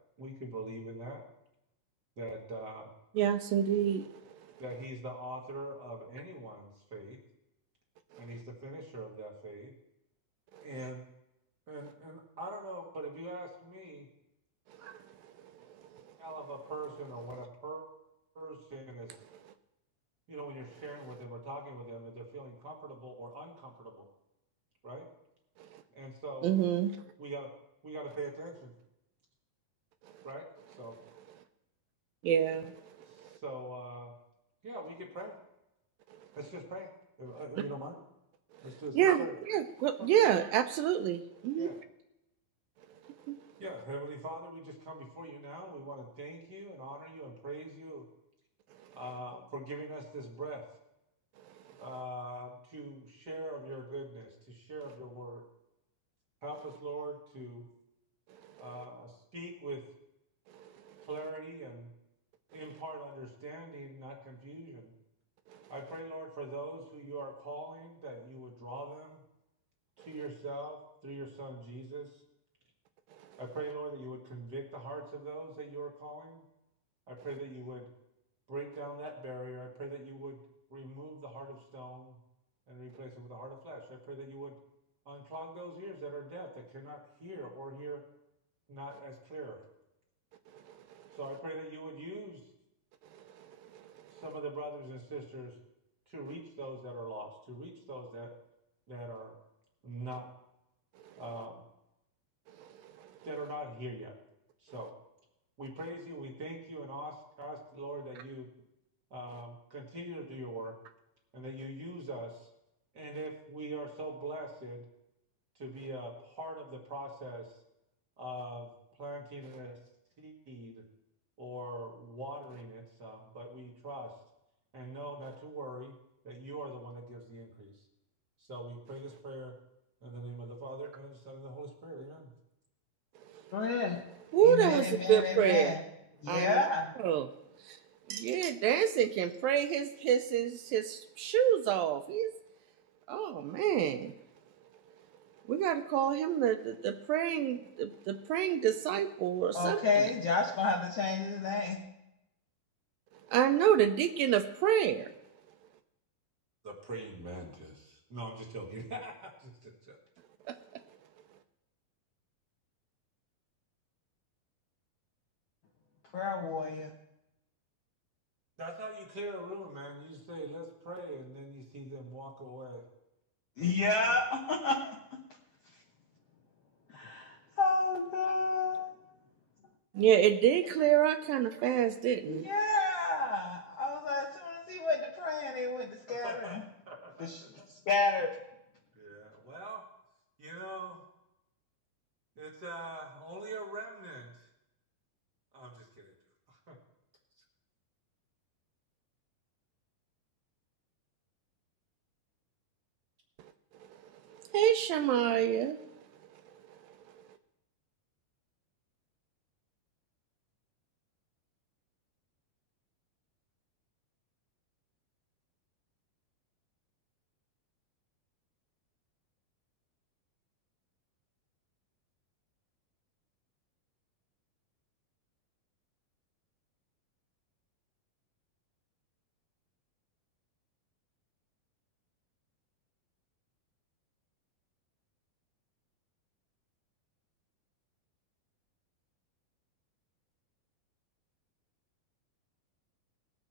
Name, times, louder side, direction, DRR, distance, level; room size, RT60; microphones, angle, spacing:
voice 1, 0.2-1.2 2.2-2.9 4.6-7.2 8.2-9.7 10.6-11.0 11.7-14.1 16.2-17.8 18.4-19.1 20.3-24.1 24.8-25.1 25.9-26.5 27.2-27.5 27.8-28.7 30.2-30.9 33.1-34.1 34.6-35.3 36.4-36.9 37.2-38.0 38.6-39.3 40.0-40.3 41.6-41.8 43.6-48.0 49.0-50.6 51.8-55.4 56.4-57.7 58.6-59.8 61.1-61.9 62.5-64.9 65.7-69.2 70.0-72.2 73.4-76.4 77.1-77.9 78.5-80.4 80.7-82.2 82.7-84.5 85.1-88.0 88.7-89.6 91.1-92.4 94.1-95.6 96.1-98.3 98.9-99.4 99.8-100.3 101.2-101.5 103.2-104.1 104.6-104.9 105.6-108.5 109.1-110.7 111.3-112.5 112.9-114.9 115.6-117.5 118.2-118.7 119.0-119.8 120.2-120.8 121.4-124.1 124.7-126.0 126.2-127.8 128.4-129.5 130.0-132.3 156.6-160.0 168.6-172.8 173.6-173.8 174.0-174.2 186.1-186.6 186.9-187.7 189.0-189.8 190.4-191.0 192.4-194.5 195.5-196.1 196.5-196.8, right 1 dB, 40° right, -1 dB, 1.7 m, -43 dB
voice 2, 3.2-4.1 10.6-10.7 14.8-14.9 26.4-27.0 32.2-32.7 39.0-41.7 43.3-43.4 93.7-93.8 102.8-102.9 134.3-135.7 136.3-136.6 137.0-137.3 137.6-137.8 138.1-142.3 143.1-144.1 145.5-150.1 153.3-155.1 160.5-160.6 179.9-182.5 204.5-205.8, right 10 dB, 80° right, 8 dB, 2.3 m, -28 dB
voice 3, 133.5-134.0 134.4-135.8 136.2-136.9 149.5-151.8 166.1-166.9 173.6-175.0 176.9-178.9 182.3-186.6 187.2-187.4 187.9-188.3, left 3 dB, 70° left, 1 dB, 1.4 m, -31 dB
20.0 x 7.8 x 4.4 m, 0.86 s
omnidirectional pair, 4.3 m